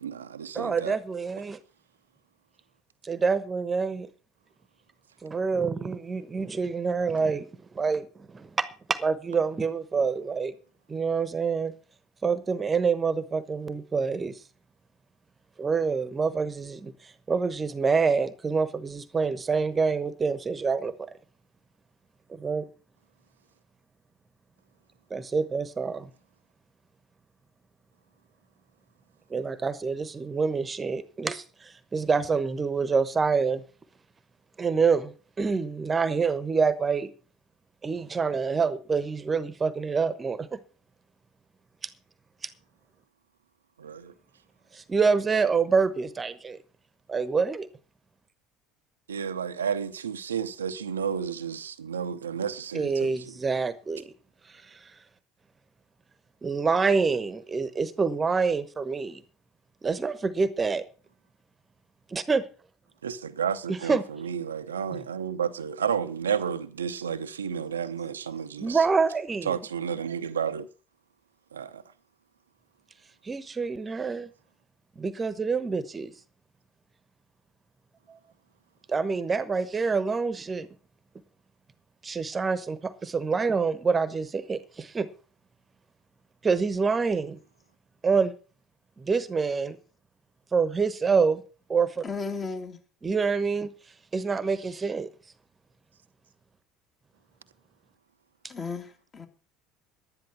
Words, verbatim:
Nah, this ain't. Oh, it definitely ain't. It definitely ain't. For real, you, you, you treating her like like like you don't give a fuck. Like, you know what I'm saying? Fuck them and they motherfucking replays. For real. Motherfuckers is motherfuckers just mad because motherfuckers is playing the same game with them since y'all wanna play. Okay? That's it, that's all. And like I said, this is women shit. This this got something to do with Josiah and them. Not him. He act like he trying to help, but he's really fucking it up more. You know what I'm saying? On purpose type shit. Like, what? Yeah, like adding two cents that you know is just no unnecessary. Exactly. Lying. It's the lying for me. Let's not forget that. It's the gossip thing for me. Like, I don't, I ain't about to, I don't never dislike a female that much. I'm going to just right. talk to another nigga about it. Uh, He's treating her because of them bitches. I mean, that right there alone should should shine some some light on what I just said. Because he's lying on this man for himself or for, mm-hmm. you know what I mean? It's not making sense. Mm-hmm.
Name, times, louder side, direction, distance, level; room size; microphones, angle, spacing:
voice 1, 0.0-1.0 43.8-44.1 49.1-53.1 63.0-68.8 69.5-70.7 71.5-71.8, right 7 dB, 85° right, 0.7 m, -31 dB
voice 2, 0.5-1.6 3.0-4.1 5.2-7.5 7.7-10.5 10.9-11.7 12.2-14.4 15.6-21.1 22.3-22.7 25.1-26.1 29.3-33.6 34.6-37.1 37.8-40.6 42.4-42.5 44.7-46.6 47.1-47.7 52.7-54.1 54.7-54.9 56.4-59.2 59.8-60.8 62.1-62.4 63.7-64.0 68.6-69.6 73.2-74.3 75.0-76.1 78.1-78.2 78.9-80.7 82.0-85.1 86.4-87.4 88.0-88.3 89.0-89.8 90.5-91.4 91.7-92.0 93.0-93.7 94.1-95.1, right 5 dB, 25° right, 1.1 m, -26 dB
voice 3, 92.0-92.8 98.5-99.3, left 4 dB, 30° left, 2.5 m, -34 dB
11.0 x 10.5 x 5.9 m
hypercardioid pair, 70°, 0 cm